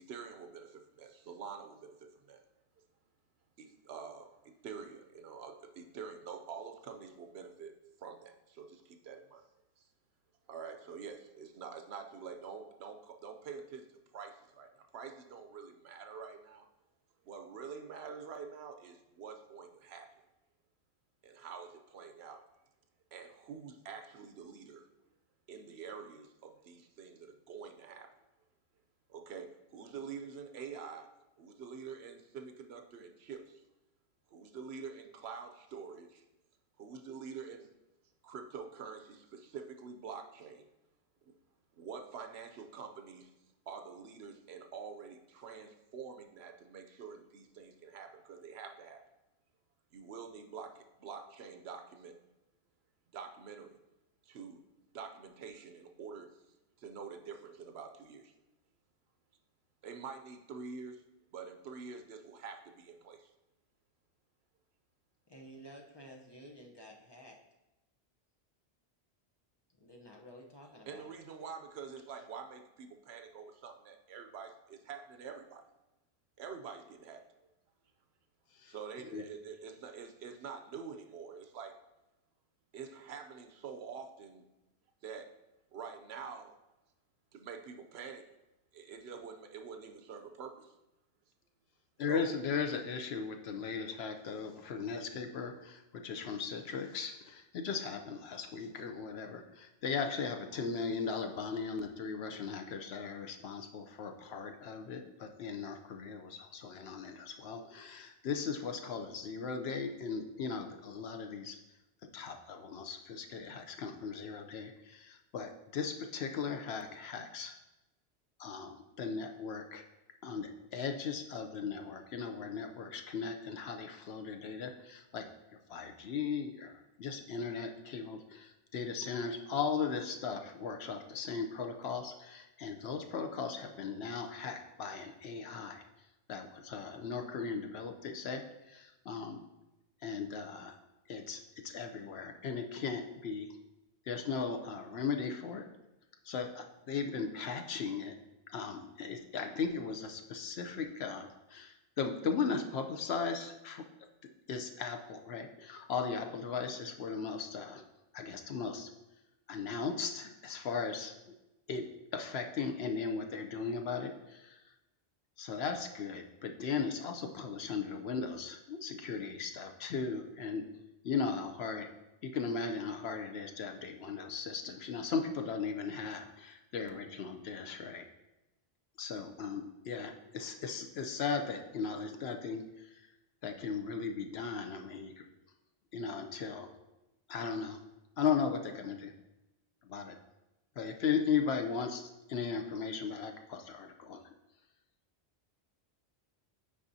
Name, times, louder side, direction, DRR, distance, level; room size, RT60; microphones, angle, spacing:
voice 1, 0.0-2.4 3.6-7.7 8.0-9.4 9.8-9.9 10.5-16.7 17.2-20.1 21.2-22.4 23.1-24.9 25.5-28.1 29.1-31.1 31.4-33.6 34.3-36.2 36.8-37.7 38.2-40.7 41.2-41.3 41.8-43.3 43.7-49.0 49.9-52.1 53.1-53.8 54.2-54.6 54.9-56.3 56.8-58.3 59.8-61.0 61.3-63.3 70.9-75.6 76.4-77.2 78.7-81.7 82.7-84.4 85.0-85.3 85.7-86.5 87.3-88.2 88.7-90.7 92.1-92.3, right 6 dB, 75° right, 6 dB, 0.9 m, -47 dB
voice 2, 65.3-67.4 69.8-71.1, equal, 30° left, -1 dB, 0.7 m, -52 dB
voice 3, 92.0-111.6 112.1-117.6 118.4-119.9 120.2-125.3 125.7-135.8 136.3-139.4 140.0-140.7 141.1-143.5 144.1-145.7 146.2-148.2 148.5-153.9 154.5-157.8 158.1-158.9 159.5-161.1 161.7-161.9 162.1-164.6 165.4-170.7 171.0-171.9 172.2-178.1 179.0-183.1 183.4-185.2 185.9-186.7 187.3-187.8 188.2-189.1 189.8-190.2 190.8-194.2, left 5 dB, 75° left, 5 dB, 0.9 m, -37 dB
8.6 x 4.8 x 2.7 m, 0.98 s
omnidirectional pair, 1.1 m